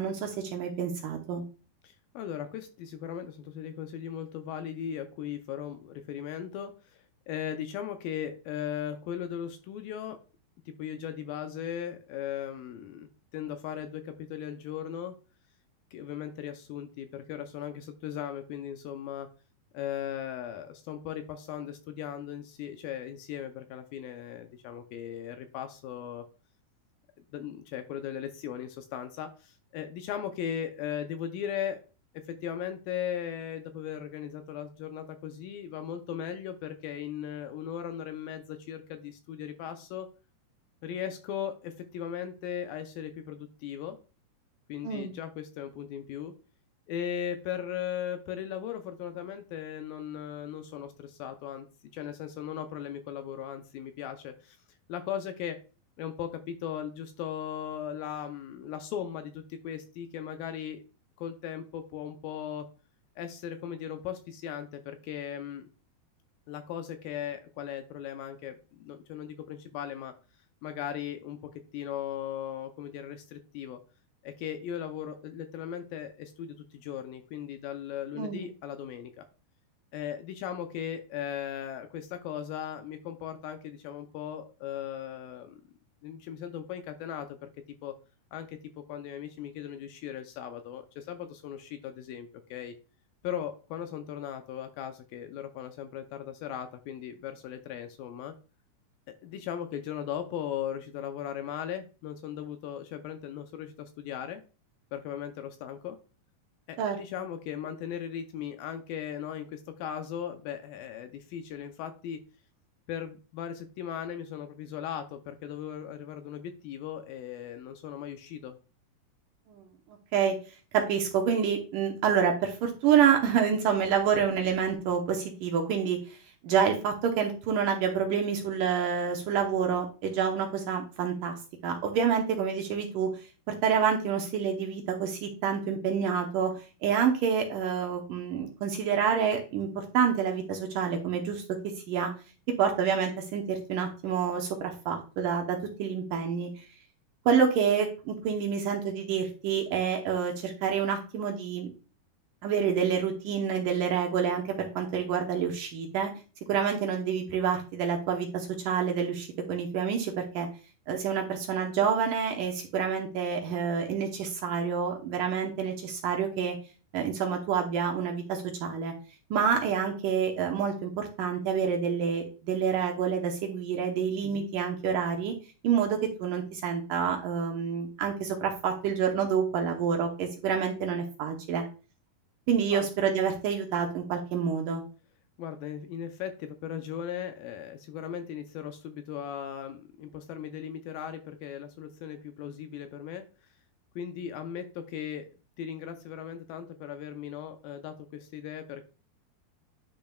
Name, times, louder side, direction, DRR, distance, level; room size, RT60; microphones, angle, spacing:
voice 1, 0.0-1.4 44.8-45.1 78.2-78.5 106.8-107.0 119.5-119.6 120.1-120.3 120.7-126.2 126.4-131.3 131.6-133.1 133.5-136.5 136.8-141.4 141.9-142.1 142.6-146.6 147.3-151.7 152.4-154.4 154.8-156.1 156.5-160.5 160.9-166.6 166.9-168.9 169.3-175.3 175.6-181.7 182.5-184.8, right 7 dB, 75° right, 2 dB, 2.1 m, -28 dB
voice 2, 1.8-10.2 10.7-15.1 15.9-19.3 19.7-26.3 27.3-31.8 32.3-40.1 40.8-44.0 44.7-46.3 46.9-51.7 51.9-54.6 54.9-55.6 56.0-60.8 61.2-62.7 63.2-65.7 66.5-70.1 70.6-71.4 71.7-73.8 74.2-79.3 79.9-85.6 86.0-87.5 87.8-87.9 88.3-92.7 93.2-98.3 99.1-104.4 104.9-106.0 106.7-112.2 112.9-118.6 174.2-174.5 182.7-182.9 185.4-193.2 194.0-195.3 195.6-198.9, left 9 dB, 80° left, 7 dB, 2.2 m, -38 dB
10.5 x 5.3 x 2.2 m, 0.35 s
omnidirectional pair, 4.5 m